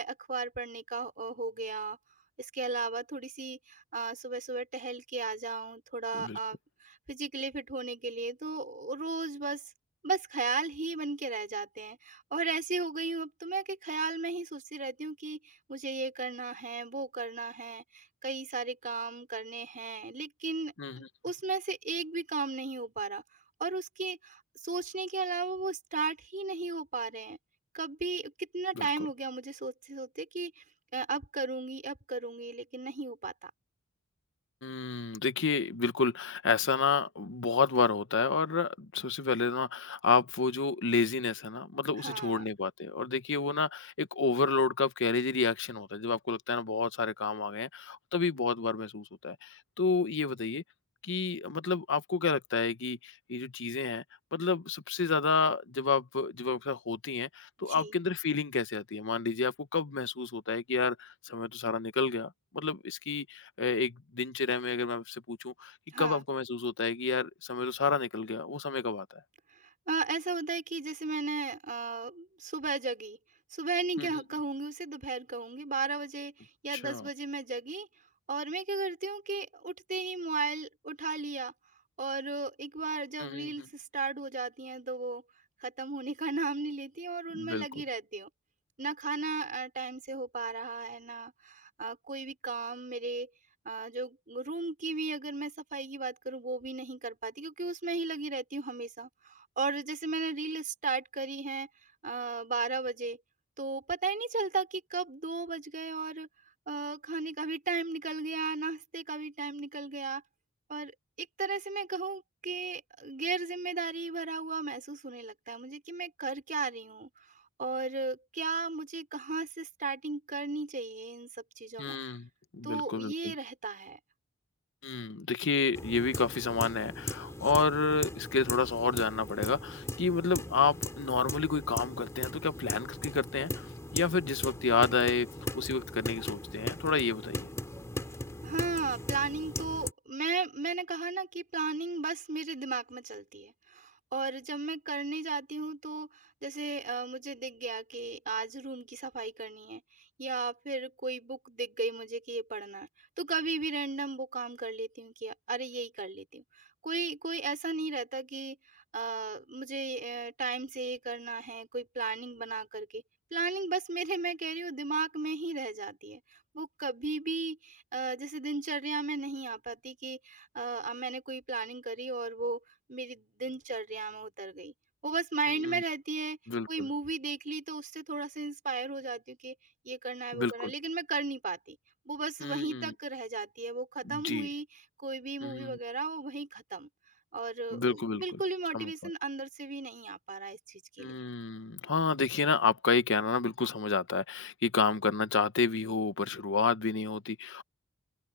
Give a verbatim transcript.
अखबार पढ़ने का अ, हो गया। इसके अलावा थोड़ी-सी अ, सुबह-सुबह टहल के आ जाऊँ, थोड़ा अ, बिल्कुल। फिज़िकली फ़िट होने के लिए, तो रोज़ बस बस ख़्याल ही बन के रह जाते हैं। और ऐसी हो गई हूँ अब तो मैं कि ख़्याल में ही सोचती रहती हूँ कि मुझे ये करना है, वो करना है, कई सारे काम करने हैं, लेकिन हुँ, हुँ। उसमें से एक भी काम नहीं हो पा रहा और उसके सोचने के अलावा वो स्टार्ट ही नहीं हो पा रहे हैं। कभी कितना टाइम बिल्कुल। हो गया मुझे सोचते-सोचते कि अ, अब करूँगी, अब करूँगी, लेकिन नहीं हो पाता। हुँ, देखिए बिल्कुल ऐसा ना बहुत बार होता है और सबसे पहले ना आप वो जो लेज़ीनेस है ना मतलब उसे छोड़ हाँ, नहीं पाते और देखिए वो ना एक ओवरलोड का आप कह लीजिए रिएक्शन होता है। जब आपको लगता है ना बहुत सारे काम आ गए हैं, तभी बहुत बार महसूस होता है। तो ये बताइए कि मतलब आपको क्या लगता है कि ये जो चीज़ें हैं मतलब सबसे ज़्यादा जब आप जब आपके साथ होती हैं, तो जी। आपके अंदर फीलिंग कैसे आती है? मान लीजिए आपको कब महसूस होता है कि यार समय तो सारा निकल गया? मतलब इसकी अ, एक दिनचर्या में अगर मैं आपसे पूछूँ कि कब हाँ। आपको महसूस होता है कि यार समय तो सारा निकल गया, वो समय कब आता है? अ, ऐसा होता है कि जैसे मैंने अ, सुबह जगी, सुबह नहीं हुँ, कह हुँ, हुँ। कहूँगी उसे दोपहर कहूँगी, बारह बजे या अच्छा। दस बजे मैं जगी और मैं क्या करती हूँ कि उठते ही मोबाइल उठा लिया और एक बार हुँ, जब हुँ, हुँ। रील्स स्टार्ट हो जाती हैं तो वो ख़त्म होने का नाम नहीं लेती और उनमें लगी बिल्कुल। रहती हूँ। ना खाना अ, टाइम से हो पा रहा है, ना अ, कोई भी काम मेरे अ, जो रूम की भी अगर मैं सफाई की बात करूँ वो भी नहीं कर पाती क्योंकि उसमें ही लगी रहती हूँ हमेशा। और जैसे मैंने रील स्टार्ट करी है अ, बारह बजे, तो पता ही नहीं चलता कि कब दो बज गए और अ, खाने का भी टाइम निकल गया, नाश्ते का भी टाइम निकल गया और एक तरह से मैं कहूँ कि गैर ज़िम्मेदारी भरा हुआ महसूस होने लगता है मुझे कि मैं कर क्या रही हूँ और क्या मुझे कहाँ से स्टार्टिंग करनी चाहिए इन सब चीज़ों में, हुँ, तो बिल्कुल, ये बिल्कुल। रहता है। हुँ, देखिए ये भी काफ़ी सामान्य है और इसके लिए थोड़ा-सा और जानना पड़ेगा कि मतलब आप नॉर्मली कोई काम करते हैं तो क्या प्लान करके करते हैं या फिर जिस वक़्त याद आए उसी वक़्त करने की सोचते हैं? थोड़ा ये बताइए? हाँ, प्लानिंग तो मैं मैंने कहा ना कि प्लानिंग बस मेरे दिमाग में चलती है और जब मैं करने जाती हूँ तो जैसे अ, मुझे दिख गया कि आज रूम की सफाई करनी है या फिर कोई बुक दिख गई मुझे कि ये पढ़ना है, तो कभी भी रैंडम वो काम कर लेती हूँ कि अरे यही कर लेती हूँ। कोई कोई ऐसा नहीं रहता कि अ, मुझे अ, टाइम से ये करना है, कोई प्लानिंग बना करके। प्लानिंग बस मेरे मैं कह रही हूँ दिमाग में ही रह जाती है। वो कभी भी अ, जैसे दिनचर्या में नहीं आ पाती कि अ, अब मैंने कोई प्लानिंग करी और वो मेरी दिनचर्या में उतर गई। वो बस माइंड में हुँ, रहती है, कोई बिल्कुल, मूवी देख ली तो उससे थोड़ा-सा इंस्पायर हो जाती हूँ कि ये करना है, वो करना है, बिल्कुल। लेकिन मैं कर नहीं पाती। वो बस वहीं हुँ, तक रह जाती है, वो ख़त्म जी। हुई कोई भी हुँ, मूवी हुँ, वग़ैरह वो वहीं ख़त्म और बिल्कुल, बिल्कुल, बिल्कुल भी समझ पा मोटिवेशन अंदर से भी नहीं आ पा रहा है इस चीज़ के लिए। हुँ। हाँ, देखिए ना आपका ये कहना ना बिल्कुल समझ आता है कि काम करना चाहते भी हो पर शुरुआत भी नहीं होती।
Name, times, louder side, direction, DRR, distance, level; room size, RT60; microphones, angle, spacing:
voice 1, 0.0-2.0 2.4-6.6 6.8-9.6 10.0-23.2 23.6-27.4 27.7-30.6 30.9-33.5 42.0-42.4 57.7-58.0 65.9-66.2 69.6-73.2 73.5-77.9 78.3-81.5 82.0-85.2 85.6-88.3 88.8-93.3 93.7-101.7 102.0-103.2 103.6-106.3 106.7-110.2 110.7-110.9 111.2-117.1 117.6-121.3 121.6-122.1 122.6-124.0 138.4-149.8 150.2-152.9 153.2-163.0 163.3-166.2 166.5-172.6 172.9-174.7 175.0-176.4 176.7-179.5 179.9-181.8 182.1-186.9 187.3-191.3, right 4 dB, 40° right, 5.2 m, -35 dB
voice 2, 20.8-21.1 28.8-28.9 34.6-50.6 51.0-54.0 54.3-69.1 74.0-74.1 76.7-77.0 83.2-83.5 87.3-87.6 121.8-123.3 124.8-135.3 135.5-137.5 175.6-175.8 176.5-176.9 180.3-180.7 182.4-182.9 184.0-184.5 185.4-185.8 187.7-188.4 188.7-188.9 191.0-197.6, left 4 dB, 65° left, 1.0 m, -30 dB
sound 1, 125.7-139.9, left 1 dB, 15° left, 3.0 m, -39 dB
open air
head